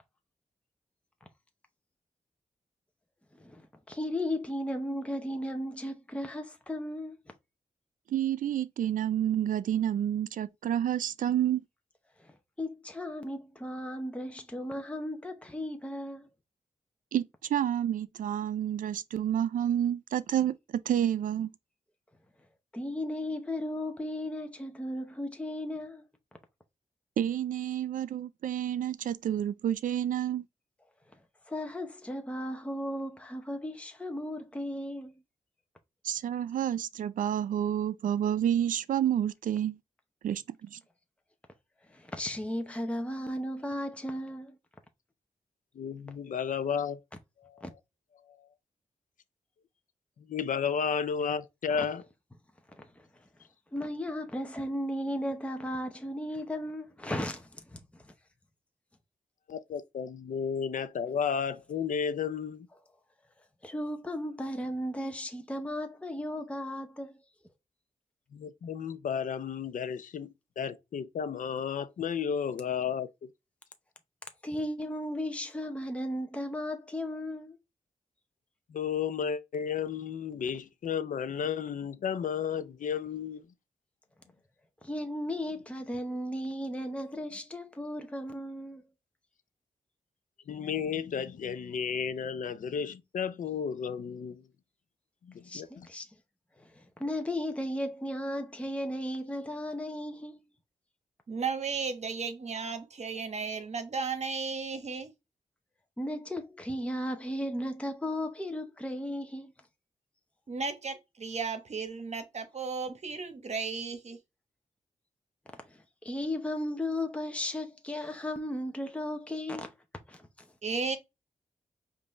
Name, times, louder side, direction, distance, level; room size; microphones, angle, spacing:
voice 1, 3.4-7.2 12.2-16.3 22.7-26.0 31.5-35.1 41.9-44.5 47.6-47.7 52.7-52.9 53.7-58.1 63.6-67.2 74.4-77.6 84.8-88.8 95.4-96.1 96.6-100.4 106.0-109.5 115.5-119.7 120.1-120.5, left 1 dB, 10° left, 0.8 m, -35 dB
voice 2, 8.1-11.6 17.1-21.5 27.2-30.4 36.0-39.8 40.2-40.8, right 10 dB, 85° right, 0.4 m, -29 dB
voice 3, 45.8-47.0 47.4-47.6 48.3-48.4 50.2-52.0 59.5-62.7 68.3-73.1 78.7-83.5 90.5-94.4 95.2-95.9, left 7 dB, 75° left, 0.6 m, -33 dB
voice 4, 101.3-105.1 110.5-114.2 120.6-121.0, right 5 dB, 55° right, 1.1 m, -34 dB
5.2 x 2.6 x 3.2 m
cardioid pair, 70°, 14 cm